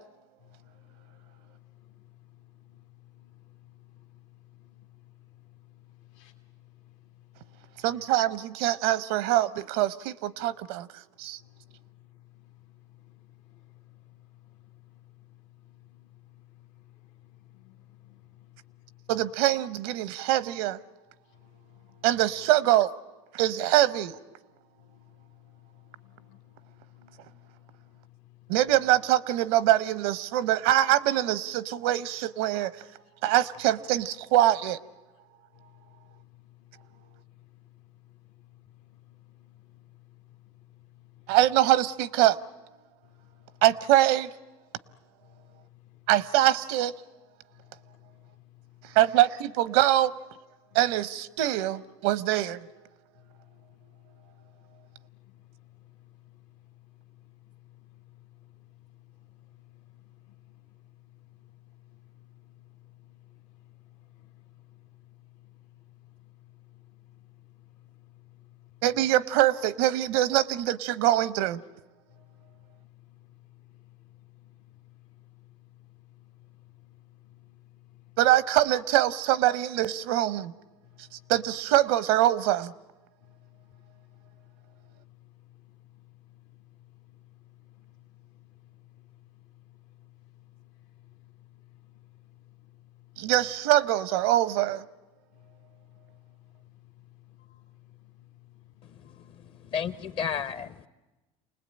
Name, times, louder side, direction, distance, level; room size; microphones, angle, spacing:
voice 1, 0.4-7.8 11.4-19.1 21.2-22.1 24.8-28.6 35.5-41.4 43.0-43.6 44.8-46.1 47.5-49.0 50.7-50.8 53.1-68.8 72.1-78.2 80.8-81.3 83.2-93.3 95.3-99.7 100.4-100.5, left 16 dB, 70° left, 1.6 m, -57 dB
voice 2, 7.8-10.9 11.2-11.4 19.1-20.8 22.0-22.9 23.3-24.2 28.5-32.7 33.2-34.8 41.3-42.4 43.6-44.3 46.1-46.9 48.8-50.1 50.7-52.7 68.8-71.6 78.2-80.5 81.3-82.7 93.2-94.9, right 14 dB, 90° right, 0.8 m, -24 dB
voice 3, 99.7-100.9, left 7 dB, 45° left, 1.1 m, -32 dB
28.5 x 20.0 x 8.8 m
cardioid pair, 120°, 12 cm